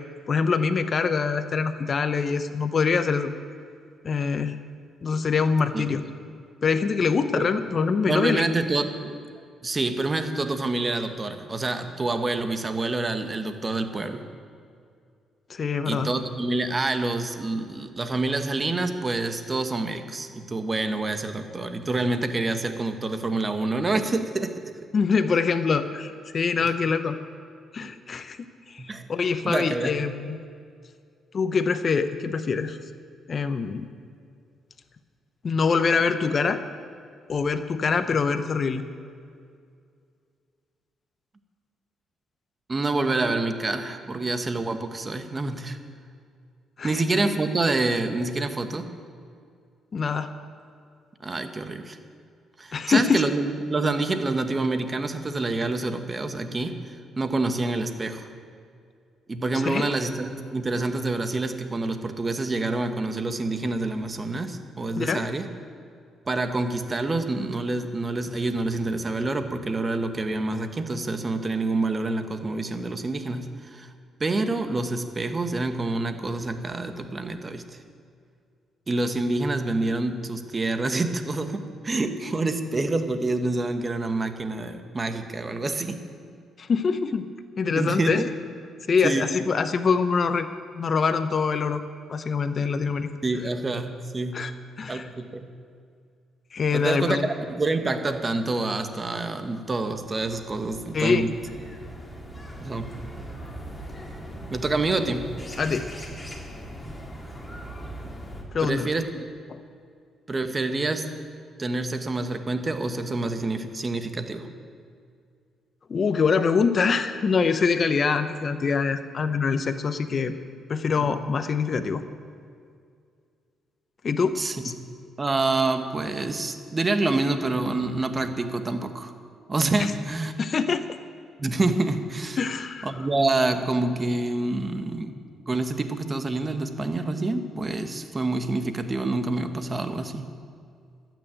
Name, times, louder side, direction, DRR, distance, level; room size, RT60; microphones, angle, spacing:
voice 1, 0.3-3.3 4.0-4.6 5.0-6.0 6.6-8.5 15.5-16.1 24.9-27.2 27.7-28.4 28.7-28.8 29.1-30.4 31.3-32.8 33.3-33.9 35.4-36.6 37.3-38.8 46.8-47.0 49.9-50.3 52.7-53.2 59.6-59.9 65.0-65.2 86.6-87.3 87.6-88.3 88.9-90.5 90.8-91.8 92.1-93.1 94.3-94.5 94.8-95.1 96.5-97.3 100.9-101.3 105.6-105.9 108.5-108.9 109.5-109.6 115.9-120.3 120.7-122.0 124.0-124.4 124.6-124.7 130.4-130.9 132.4-132.9, left 5 dB, 45° left, 10 dB, 0.7 m, -24 dB
voice 2, 8.0-9.2 9.6-14.2 15.9-24.6 26.6-26.7 27.8-27.9 28.8-29.0 29.4-30.0 42.7-45.8 46.8-48.9 51.2-52.0 52.6-56.8 57.2-58.3 59.3-65.5 66.3-73.9 74.2-77.8 78.9-86.0 87.8-88.3 89.0-89.3 93.2-94.5 94.9-95.4 96.7-101.3 102.6-103.0 104.5-105.4 108.6-109.1 110.3-111.1 111.6-114.5 121.0-121.1 124.4-124.8 125.2-129.1 129.5-130.3 131.4-132.4 132.8-135.2 135.5-140.2, right 2 dB, 30° right, 7 dB, 1.2 m, -27 dB
sound 1, 99.7-108.4, equal, 15° left, 2.5 m, -40 dB
12.5 x 9.1 x 8.8 m, 2.2 s
cardioid pair, 90°, 0 cm